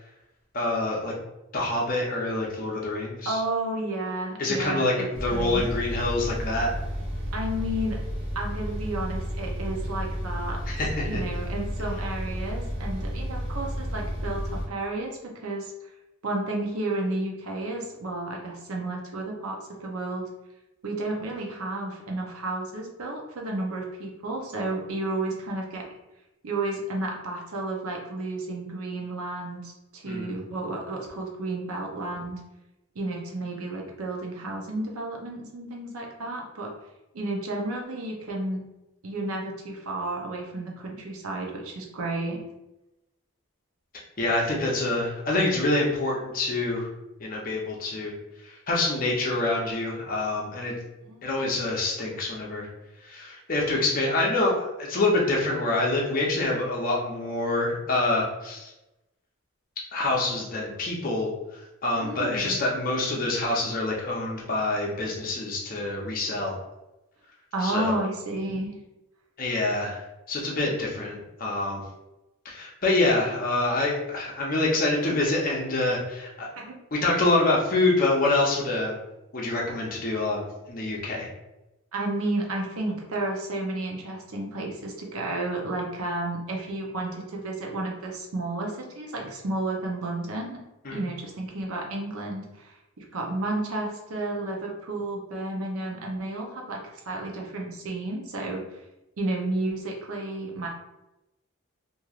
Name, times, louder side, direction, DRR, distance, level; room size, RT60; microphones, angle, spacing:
voice 1, 0.5-1.1 1.5-3.4 4.4-6.7 10.7-11.2 30.1-30.3 44.2-46.9 47.2-48.1 48.4-50.7 51.2-52.7 53.0-58.7 59.9-66.6 67.6-67.9 69.4-71.8 72.4-76.5 76.9-79.0 79.3-81.3 90.8-91.0, left 2 dB, 40° left, -3 dB, 0.6 m, -26 dB
voice 2, 3.3-5.7 7.3-8.0 8.3-10.6 11.1-15.7 16.2-20.3 20.8-25.9 26.4-32.4 32.9-36.7 37.1-38.6 39.0-42.4 51.1-51.2 62.0-62.6 67.5-68.8 76.6-76.8 81.9-90.6 90.9-98.6 99.2-100.7, right 2 dB, 80° right, 0 dB, 0.6 m, -32 dB
sound 1, 5.1-14.7, equal, 60° right, 1.0 m, -32 dB
3.0 x 2.6 x 2.4 m, 0.96 s
head